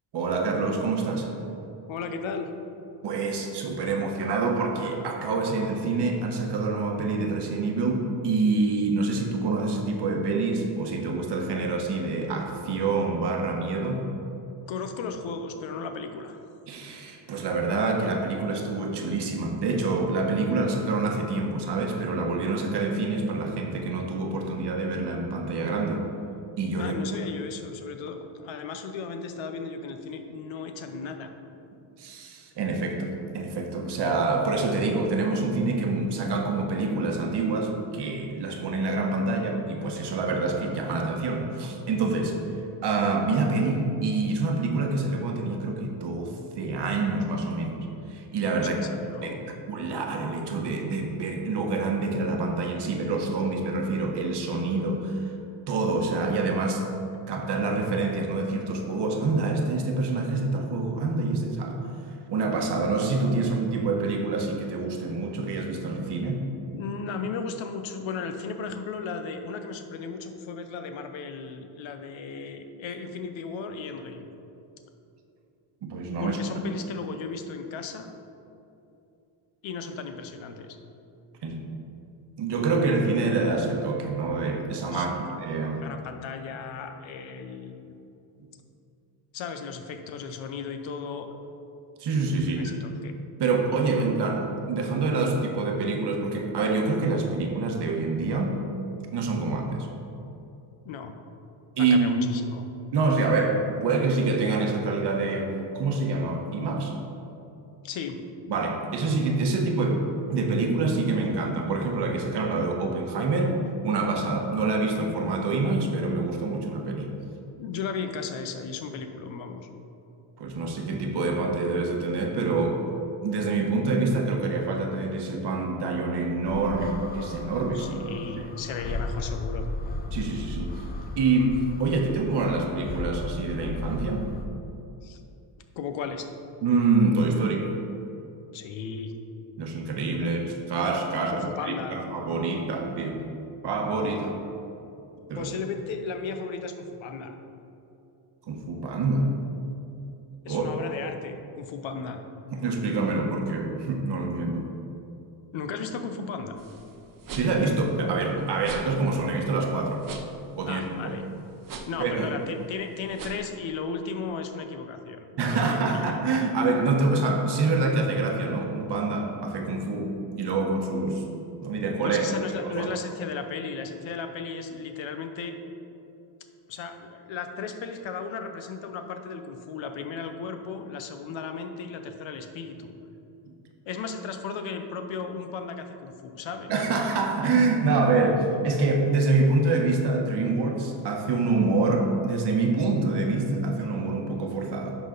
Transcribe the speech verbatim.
Hola Carlos, ¿cómo estás? Hola, ¿qué tal? Pues súper emocionado porque acabo de salir del cine, han sacado la nueva peli de Resident Evil y no sé si tú conoces ese tipo de pelis o si te gusta el género así de acción barra miedo. Conozco los juegos, pero no la película. Pues la verdad que la película estuvo chulísima. De hecho, la película la sacaron hace tiempo, ¿sabes? Pero la volvieron a sacar en cines para la gente que no tuvo oportunidad de verla en pantalla grande. Y yo Ah, de no sabía yo eso, sobre todo. Además, últimamente estaba viendo yo que en el cine no echan nada. En efecto, en efecto. O sea, por eso te digo, tenemos un cine que sacan como películas antiguas que las ponen en la gran pantalla y pues eso la verdad es que llama la atención. Entonces, ah, vi la peli y es una película que salió cuando tenía creo que doce años más o menos. Y la verdad que es Ostras, espectacular el hecho de, de ver lo grande que era la pantalla en sí, ver los zombies, me refiero, el sonido, todo. O sea, y además captar las referencias, ¿no? De ciertos juegos. Anda, este, este personaje es de tal juego, anda, y este, ¿sabes? Una pasada. No sé si tú tienes algún tipo de película así que te guste mucho, que hayas visto en el cine. mm, a mí me gusta mucho. Bueno, en el cine, por ejemplo, la de. Una que me sorprendió mucho fue ver la de Marvel, la de eh, Infinity War y Endgame. Pues no me Porque son suena. pelis que luego yo he visto en casa y no son tan impresionantes. Yo creo que el cine le da ese toque, ¿no? De, de esa magia. Sí, la de- gran pantalla, el- ¿sabes? Los efectos, el sonido y todo Sí, sí, sí, tiene ese sí. toque. Pero, oye, en plan, dejando de lado ese tipo de películas, porque, a ver, yo creo que las películas de hoy en día no son como antes. No, ha cambiado Y, muchísimo. no, o sea, a ver, puede que sí que tengan esa calidad de, ¿cómo se llama? IMAX. Sí, Vale, eso sí que, ese tipo de, de películas sí que me encantan. Por ejemplo, la que sacaron, la de Oppenheimer, una pasada. No la he visto en formato IMAX, pero me gustó mucho la peli. yo la vi en casa esa y es un peliculón, vamos. Pues no sé qué tipo de pantalla debes de tener, pero desde mi punto de vista creo que haría falta tener ese pantallón enorme, porque es enorme. Sí, se vería mejor seguro. Sí, sí, sí, sí. Y, oye, ¿a ti te molan las películas así de la infancia? ¿Cómo cuáles? Mmm, Toy Story. Sí, Los Increíbles, Cars, Cars, Kung Fu Panda. película favorita, tío. Favorita. Pero, Posiblemente la mía favorita es Kung Fu Panda. Kung Fu Panda. Es una obra Oh, de arte, Kung Fu Panda. explícamelo porque no lo entiendo. ¿Nunca has visto Kung Fu Panda? Sí la he visto. A ver, a ver, entonces como son, he visto las cuatro. O diez. Ah, vale. No, Pero, perdona, ti- tiene, tiene tres y lo último es una equivocación. a ver, no te, o sea, sí es verdad que hace gracia, ¿no? Un panda hace kung fu y luego con sus, no diré Pues esa no colegas, es la, no es la esencia de la peli. La esencia de la peli es literalmente. O sea, las tres pelis cada una representa una parte del Kung Fu. La primera el cuerpo, la segunda la mente y la tercera el espíritu. Es más el trasfondo que el propio un panda que hace Kung Fu, ¿sabes? No, a ver, es que desde mi punto de vista, DreamWorks hace un humor, desde mi punto de vista, hace un humor un poco forzado.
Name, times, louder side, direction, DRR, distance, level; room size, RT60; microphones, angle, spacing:
voice 1, 0.1-1.3 3.0-14.0 16.7-26.0 26.6-27.2 32.0-42.4 42.8-49.0 49.2-55.3 55.7-56.8 57.3-61.9 62.3-66.4 75.8-76.4 81.4-81.6 82.4-85.8 92.0-92.7 93.4-98.6 99.1-99.9 101.8-102.2 102.9-106.9 108.5-113.6 113.8-117.1 120.4-122.8 123.2-128.0 128.4-128.5 130.1-130.9 131.2-134.3 136.6-137.7 139.6-143.2 143.6-144.4 145.3-145.5 148.5-149.3 150.5-150.7 152.5-154.7 157.3-160.0 160.6-161.1 162.0-162.3 165.4-171.2 171.6-172.3 172.6-172.9 186.7-195.0, right 3 dB, 60° right, 3 dB, 1.1 m, -26 dB
voice 2, 1.9-2.5 14.7-16.4 26.8-31.3 48.6-49.5 66.7-74.3 76.2-78.1 79.6-80.8 84.9-85.2 85.8-88.0 89.3-91.3 92.6-93.1 100.8-101.2 101.8-102.7 107.8-108.2 117.6-119.7 127.7-129.7 135.0-135.2 135.8-136.3 138.5-139.2 140.2-140.3 141.3-142.1 145.3-147.4 150.4-152.2 155.5-156.6 160.6-161.2 161.9-166.2 172.0-175.6 176.7-182.9 183.9-186.7, left 5 dB, 75° left, 7 dB, 0.8 m, -35 dB
sound 1, 126.5-134.5, left 2 dB, 20° left, 0.4 m, -35 dB
sound 2, 156.6-163.4, right 4 dB, 45° right, 0.7 m, -43 dB
10.5 x 4.1 x 3.9 m, 2.7 s
cardioid pair, 100°, 47 cm